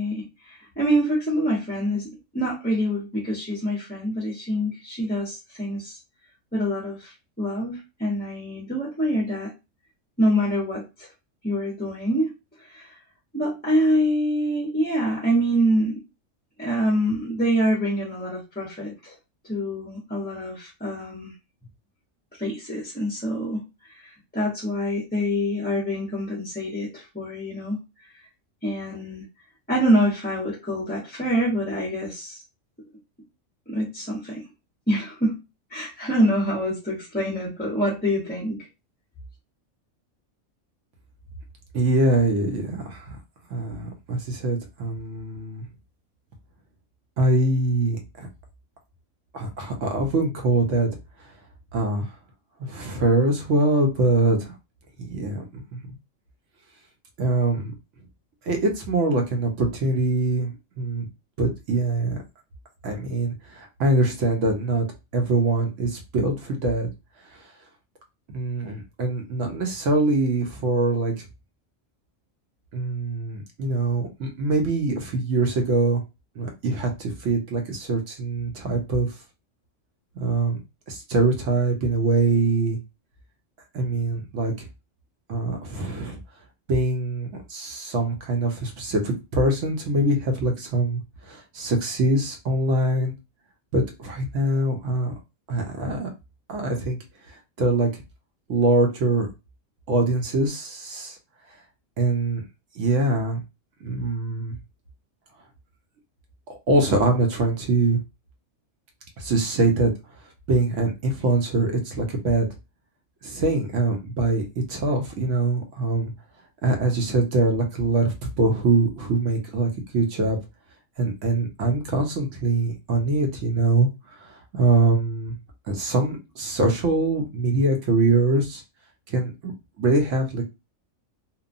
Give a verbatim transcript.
I mean, for example, my friend is not really because she's my friend, but I think she does things with a lot of love, and I do admire that no matter what you're doing. But I, yeah, I mean, um, they are bringing a lot of profit to a lot of um, places, and so that's why they are being compensated for, you know. And I don't know if I would call that fair, but I guess it's something. Yeah, I don't know how else to explain it, but what do you think? Yeah, yeah, yeah. Uh, as I said, um, I I, I wouldn't call that uh, fair as well, but yeah, um, it, it's more like an opportunity. mm, But yeah, I mean, I understand that not everyone is built for that, mm, and not necessarily for like, mm, you know, m- maybe a few years ago, uh, you had to fit like a certain type of um, stereotype in a way. I mean, like uh, being some kind of a specific person to maybe have like some success online. But right now, uh, uh, I think there are like larger audiences, and yeah. mm, Also, I'm not trying to to say that being an influencer it's like a bad thing um, by itself. You know, um, a- as you said, there are like a lot of people who who make like a good job, and and I'm constantly on it. You know, um, and some social media careers can really have like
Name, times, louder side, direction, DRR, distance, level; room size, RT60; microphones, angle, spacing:
voice 1, 0.0-6.0 6.5-9.5 10.2-11.1 11.4-12.3 12.6-12.9 13.3-16.0 16.6-19.1 19.5-21.3 22.4-23.6 24.0-27.8 28.6-29.2 29.7-32.4 33.7-34.5 34.9-35.3 35.7-38.6, equal, 10° left, -4 dB, 0.5 m, -25 dB
voice 2, 41.7-43.1 43.5-45.6 47.2-48.3 49.3-50.9 51.7-52.1 52.6-54.5 55.0-55.8 57.2-57.7 58.5-61.1 61.4-62.2 62.8-64.9 65.1-66.9 68.3-71.2 72.7-76.0 76.4-79.1 80.2-80.6 80.9-82.8 83.7-84.7 85.3-86.2 86.7-91.0 91.3-93.1 93.7-95.1 95.5-96.1 96.5-97.0 97.6-98.0 98.5-99.3 99.9-101.2 102.0-102.4 102.7-103.4 103.8-104.5 106.5-108.0 109.2-109.9 110.5-112.5 113.2-114.4 114.7-116.1 116.6-120.4 121.0-123.9 124.2-125.3 125.7-128.6 129.1-129.5 129.8-130.4, right 2 dB, 70° right, 2 dB, 1.1 m, -23 dB
2.9 x 2.2 x 2.5 m, 0.25 s
omnidirectional pair, 1.3 m